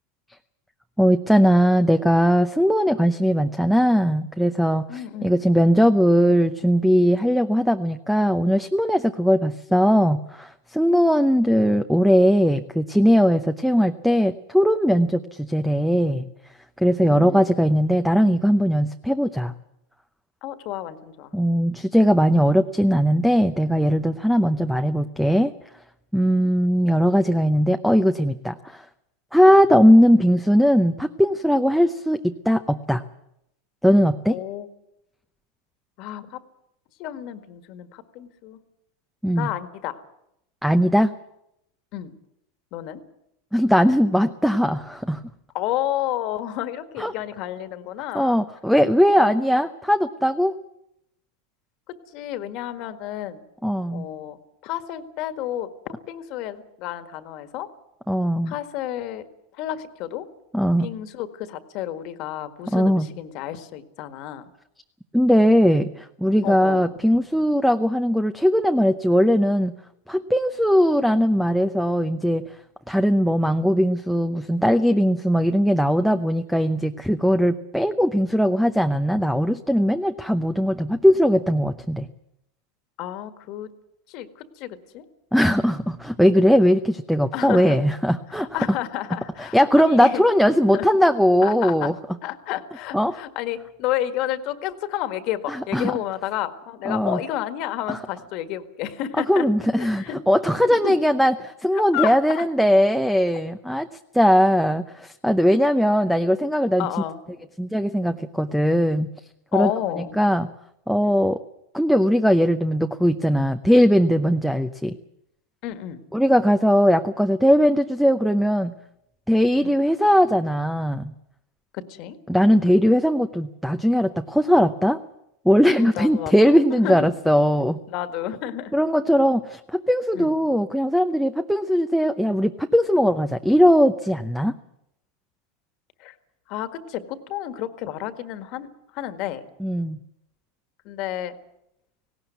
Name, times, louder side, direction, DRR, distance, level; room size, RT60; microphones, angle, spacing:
voice 1, 1.0-16.3 16.8-19.5 21.3-25.5 26.1-28.8 29.3-33.0 33.8-34.4 39.2-39.5 40.6-41.1 43.5-45.2 47.0-47.1 48.1-50.5 53.6-54.1 58.1-58.5 60.5-60.9 62.7-63.1 65.1-69.7 70.1-72.4 72.9-82.1 85.3-88.5 89.5-91.9 92.9-93.2 95.5-95.9 96.9-97.2 97.9-98.0 99.3-103.9 104.1-106.9 107.6-109.1 109.5-109.7 110.2-110.5 110.9-111.4 111.7-114.9 116.1-118.7 119.3-121.1 122.3-125.0 125.4-127.8 128.7-134.5 139.6-140.0, equal, ahead, 10 dB, 0.7 m, -19 dB
voice 2, 4.9-5.4 17.0-17.5 20.4-21.3 26.3-26.5 34.3-34.7 36.0-36.4 37.0-38.6 39.4-40.0 41.9-42.1 42.7-43.0 45.5-48.4 49.2-49.5 52.1-53.4 53.9-57.7 58.4-59.2 59.5-60.2 60.8-64.5 66.4-66.8 67.1-67.2 83.0-83.7 84.1-85.0 87.3-87.8 88.3-90.2 90.7-90.9 91.4-91.9 92.2-99.5 99.8-100.2 100.7-101.0 101.7-102.4 106.8-107.4 109.5-110.3 111.0-111.3 115.6-116.0 119.6-119.7 121.7-122.2 125.8-126.6 126.8-127.1 127.9-128.7 130.1-130.5 136.0-136.2 136.5-139.4 140.9-141.3, left 12 dB, 45° left, 10 dB, 1.8 m, -31 dB
18.5 x 17.0 x 9.3 m, 0.79 s
supercardioid pair, 145°, 0 cm